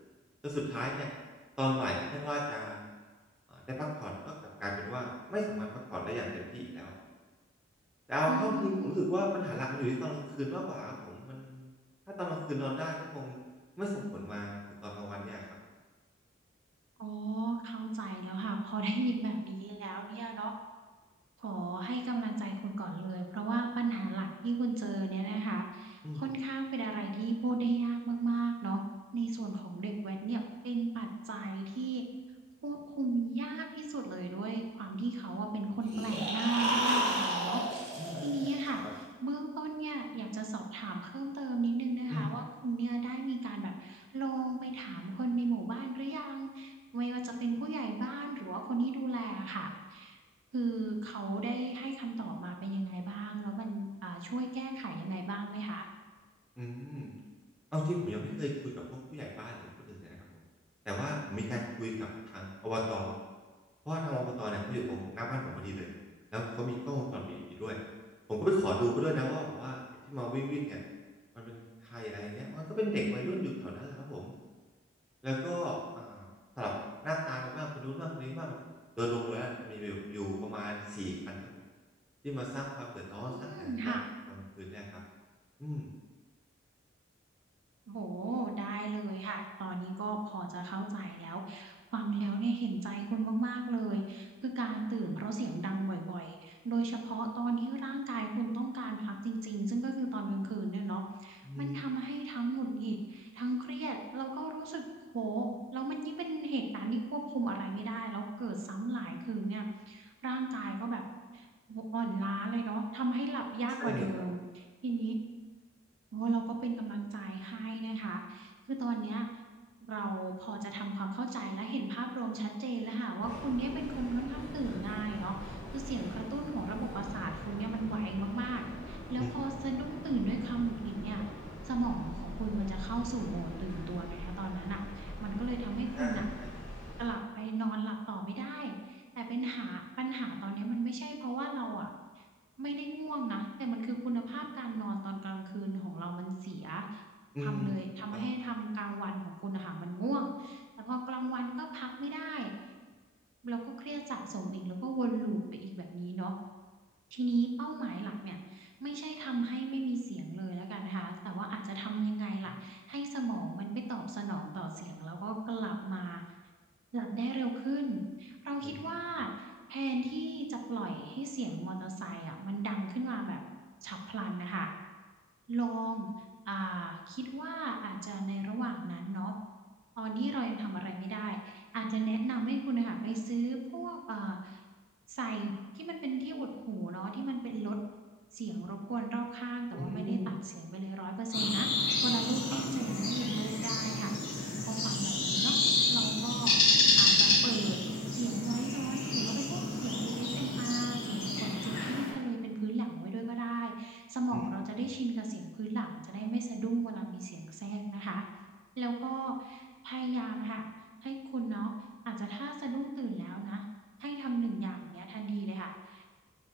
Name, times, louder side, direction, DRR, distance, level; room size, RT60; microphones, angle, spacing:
voice 1, 0.4-1.1 1.6-2.8 3.5-4.3 4.6-6.9 8.1-11.7 12.1-13.4 13.8-15.4 26.0-26.2 38.0-38.4 38.8-38.9 42.1-42.3 56.6-57.1 57.7-60.2 60.9-63.2 63.9-65.9 66.3-67.8 68.3-69.8 70.1-70.8 71.3-74.3 75.2-76.3 76.6-76.7 77.0-78.6 79.0-81.6 82.2-84.0 84.3-85.0 85.6-85.9 101.5-101.8 113.8-114.0 129.2-129.3 136.0-136.2 147.3-147.8 148.1-148.3 162.5-162.6 168.6-168.7 189.7-190.3 204.3-204.4, equal, 5° right, -5 dB, 0.5 m, -36 dB
voice 2, 8.3-9.0 17.0-20.5 21.4-28.8 29.1-32.0 32.6-37.8 38.2-50.2 50.5-55.9 83.1-84.0 87.9-104.8 105.1-111.0 111.3-115.2 116.1-119.3 119.9-131.2 131.7-136.2 137.0-141.9 142.6-147.0 147.4-152.5 153.4-156.3 157.1-166.2 166.9-173.4 173.8-174.7 175.5-176.1 176.5-179.3 180.0-184.6 185.1-187.8 188.4-194.1 194.4-195.6 195.9-196.6 197.0-197.8 198.1-208.2 208.8-210.7 211.0-211.7 212.0-213.6 214.0-216.0, right 3 dB, 80° right, 4 dB, 0.4 m, -36 dB
sound 1, 35.8-39.0, right 1 dB, 60° right, 0.8 m, -32 dB
Train, 123.2-137.1, equal, 35° left, 0.7 m, -43 dB
sound 2, 191.3-202.1, left 3 dB, 85° left, 0.7 m, -29 dB
5.3 x 2.5 x 2.6 m, 1.3 s
head